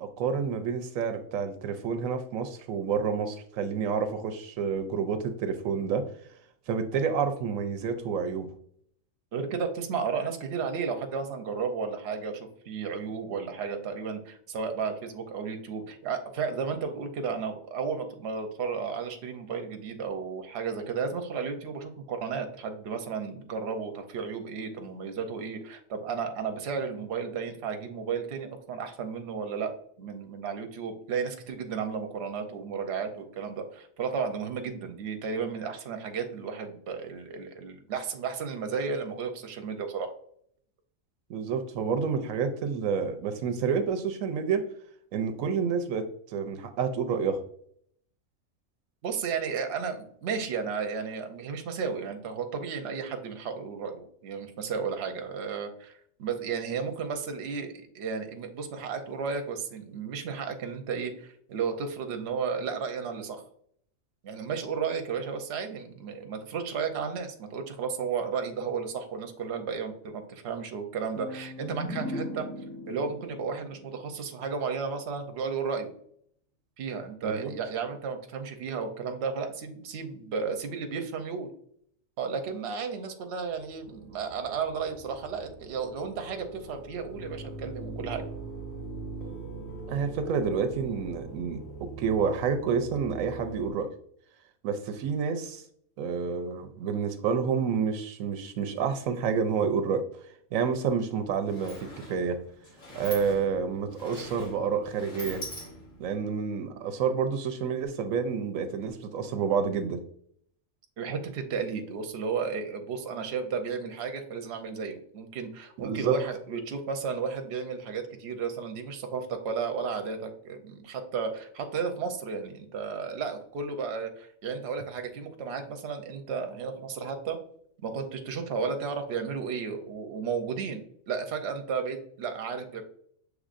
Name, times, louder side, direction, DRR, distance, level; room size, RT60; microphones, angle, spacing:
voice 1, 0.0-6.0 6.7-8.5 41.3-44.6 45.1-47.4 77.2-77.5 89.9-93.9 94.6-95.6 96.0-100.0 100.5-102.4 102.9-105.4 106.0-110.0 115.8-116.2, right 6 dB, 85° right, 6 dB, 1.0 m, -29 dB
voice 2, 9.3-29.7 30.0-40.1 49.0-57.7 57.9-63.4 64.2-72.5 72.9-75.9 76.8-81.5 82.2-88.2 111.0-127.4 127.8-132.8, right 5 dB, 60° right, 6 dB, 0.9 m, -33 dB
sound 1, 71.1-74.8, left 1 dB, 25° left, 0.4 m, -39 dB
sound 2, 83.4-93.7, right 3 dB, 85° left, 1.6 m, -41 dB
Sliding door, 100.8-100.9 101.2-106.1, left 1 dB, 70° left, 2.0 m, -43 dB
6.3 x 3.2 x 2.5 m, 0.64 s
omnidirectional pair, 1.4 m